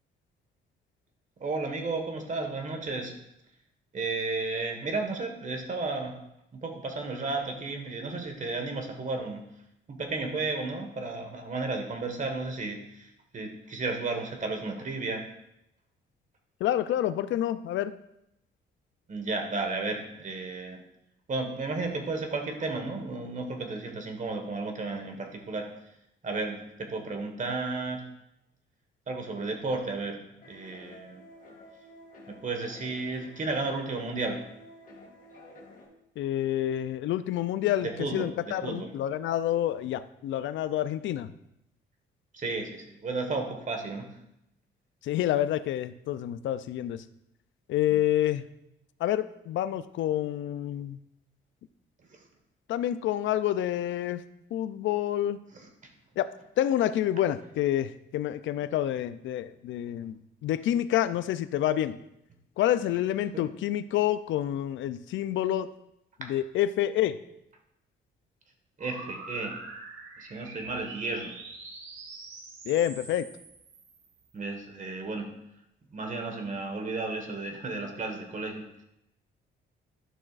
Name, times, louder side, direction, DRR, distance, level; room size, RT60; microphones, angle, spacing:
voice 1, 1.4-3.1 3.9-6.1 6.5-9.4 9.9-15.2 19.1-20.8 21.3-25.7 26.2-28.0 29.1-30.2 30.5-31.2 32.3-34.4 37.8-38.9 42.3-44.1 47.9-48.0 55.5-55.6 63.3-63.5 66.2-66.3 68.8-69.5 70.2-71.3 74.3-75.3 75.9-78.8, right 3 dB, 40° right, 4 dB, 1.6 m, -33 dB
voice 2, 16.6-17.9 36.2-41.3 45.0-47.0 47.7-48.4 49.0-51.0 52.7-54.2 54.5-55.4 56.2-56.3 56.6-62.0 62.6-65.7 66.2-67.2 72.7-73.3, left 12 dB, 75° left, 13 dB, 0.5 m, -28 dB
sound 1, 30.4-35.9, left 1 dB, 45° left, 2.3 m, -51 dB
sound 2, 68.8-74.3, right 4 dB, 90° right, 1.2 m, -45 dB
11.0 x 6.1 x 2.5 m, 0.82 s
cardioid pair, 90°, 20 cm